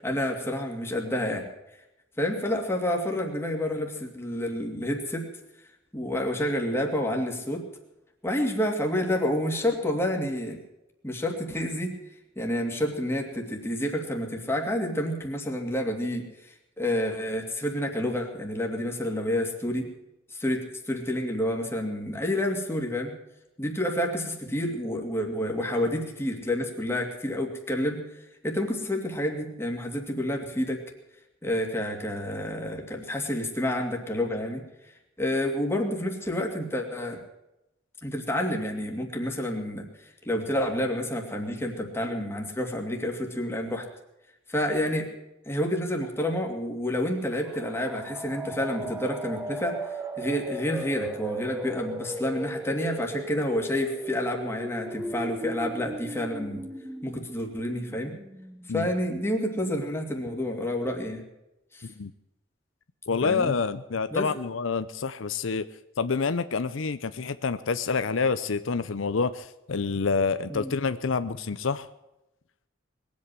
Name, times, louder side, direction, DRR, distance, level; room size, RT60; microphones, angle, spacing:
voice 1, 0.0-1.5 2.2-5.3 5.9-7.6 8.2-10.6 11.0-11.9 12.4-19.9 20.3-23.1 23.6-28.0 28.4-30.8 31.4-34.6 35.2-37.2 38.0-43.8 44.5-45.1 45.4-56.7 57.0-58.1 58.7-61.2 61.7-61.9 63.2-63.5 64.1-64.3 70.5-70.8, left 1 dB, 15° left, 2 dB, 2.6 m, -29 dB
sound 1, 47.3-59.0, right 1 dB, 10° right, 0.9 m, -37 dB
voice 2, 63.1-65.7 66.0-71.9, left 4 dB, 80° left, 13 dB, 0.7 m, -27 dB
21.0 x 8.5 x 7.8 m, 0.93 s
head